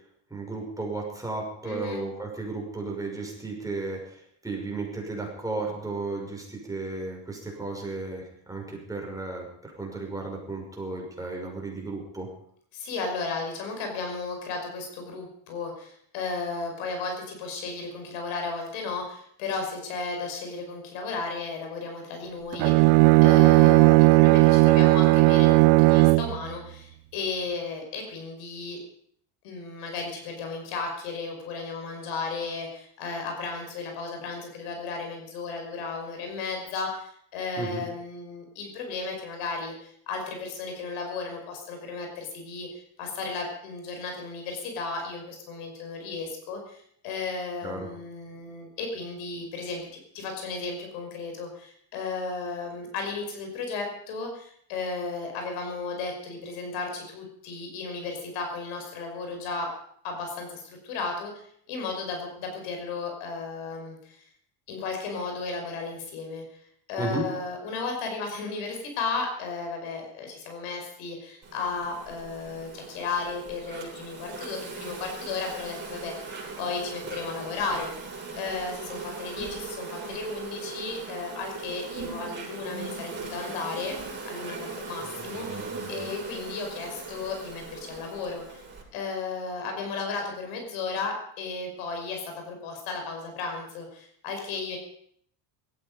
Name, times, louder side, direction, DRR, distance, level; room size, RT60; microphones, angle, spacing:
voice 1, 0.3-12.3 37.6-37.9 47.6-47.9 67.0-67.2, right 3 dB, 5° right, -1 dB, 5.9 m, -34 dB
voice 2, 1.6-2.0 12.7-28.8 29.4-49.8 50.1-59.7 60.0-61.4 61.7-64.2 64.7-66.4 66.9-83.9 84.3-88.6 88.9-94.8, left 4 dB, 75° left, 3 dB, 5.5 m, -34 dB
Bowed string instrument, 22.5-26.4, right 24 dB, 75° right, 0.7 m, -16 dB
Insect, 71.4-88.8, right 4 dB, 20° right, 7.3 m, -39 dB
17.5 x 14.0 x 5.3 m, 0.64 s
supercardioid pair, 105°, 49 cm